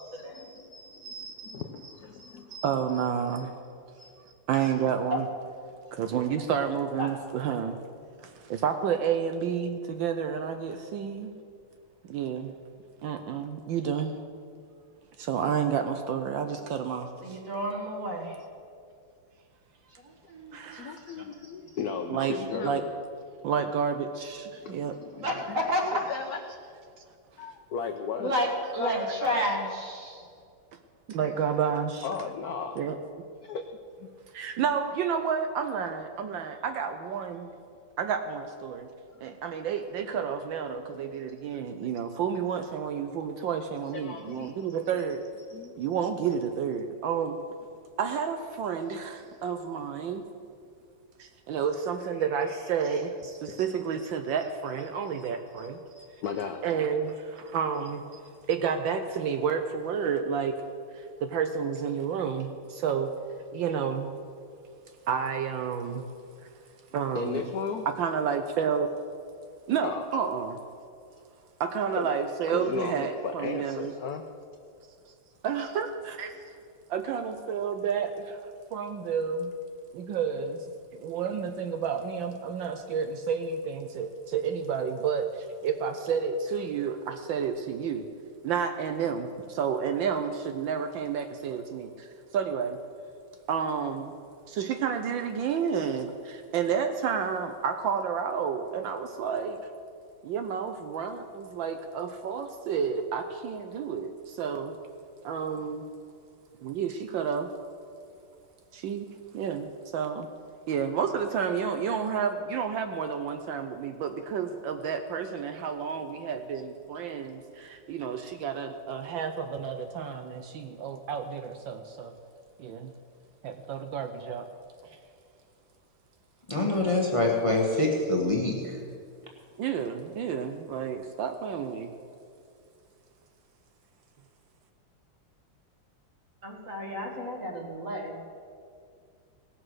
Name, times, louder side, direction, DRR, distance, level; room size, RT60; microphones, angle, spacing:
voice 1, 0.0-2.7 3.3-3.4 4.0-4.1 4.5-4.7 20.7-22.9 24.6-26.6 27.4-28.4 28.8-29.6 30.0-30.3 31.2-31.3 32.0-32.8 33.4-33.6 34.0-34.1 43.9-44.5 45.5-45.8 52.3-54.1 55.2-55.3 55.6-55.7 55.9-56.6 67.1-67.9 69.8-70.1 71.9-72.1 72.5-74.2, left 6 dB, 80° left, 5 dB, 0.8 m, -36 dB
voice 2, 1.0-1.6 2.2-3.5 4.5-5.3 5.9-7.8 8.2-11.3 12.1-12.5 13.0-14.2 15.2-17.4 20.5-21.1 22.1-22.4 22.6-22.8 23.4-24.9 31.1-32.1 32.8-33.0 34.3-37.5 38.0-38.9 39.2-45.2 45.8-47.4 48.0-50.2 51.2-55.8 56.6-58.1 58.5-60.6 60.9-63.1 63.5-64.1 65.1-66.0 66.9-67.4 67.9-68.9 69.7-70.6 71.6-73.9 75.4-76.3 76.9-78.4 78.7-79.5 79.9-80.6 80.9-88.0 88.4-92.8 93.5-94.1 94.5-99.6 100.2-104.7 105.2-105.9 106.6-107.5 108.7-109.1 109.3-110.3 110.7-122.1 122.6-122.9 123.4-124.5 129.6-131.9, right 7 dB, 75° right, 7 dB, 1.3 m, -30 dB
voice 3, 17.2-18.4 20.0-20.8 21.2-21.3 25.2-26.0 28.2-28.5 28.7-30.2 136.4-138.2, equal, 40° right, 1 dB, 1.6 m, -31 dB
voice 4, 126.5-128.8, left 2 dB, 20° left, -1 dB, 1.0 m, -25 dB
17.5 x 6.5 x 6.3 m, 2.3 s
omnidirectional pair, 2.4 m